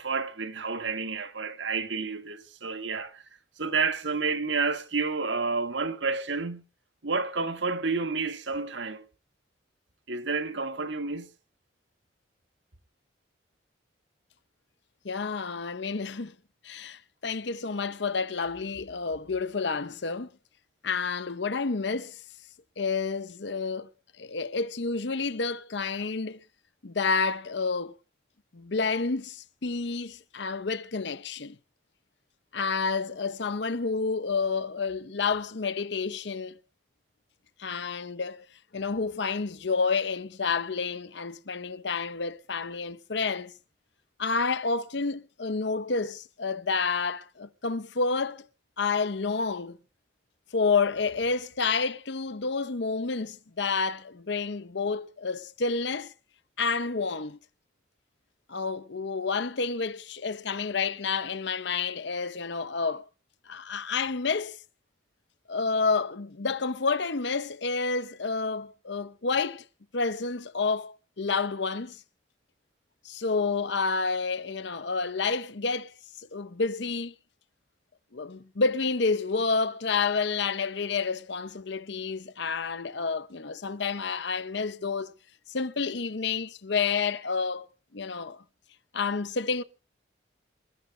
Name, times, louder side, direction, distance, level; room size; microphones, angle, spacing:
voice 1, 0.0-3.2 3.6-6.6 7.0-9.0 10.1-11.3, right 4 dB, 75° right, 1.7 m, -30 dB
voice 2, 15.0-16.3 16.6-20.3 20.8-22.2 22.8-23.9 24.2-26.4 26.8-27.9 28.5-31.6 32.5-36.6 37.6-38.4 38.7-43.5 44.2-48.5 48.8-49.8 50.5-56.1 56.6-57.4 58.5-63.1 63.5-64.6 65.5-69.6 69.9-72.0 73.0-77.1 78.1-85.1 85.5-88.4 88.9-89.6, left 4 dB, 65° left, 0.8 m, -29 dB
27.0 x 15.0 x 2.3 m
head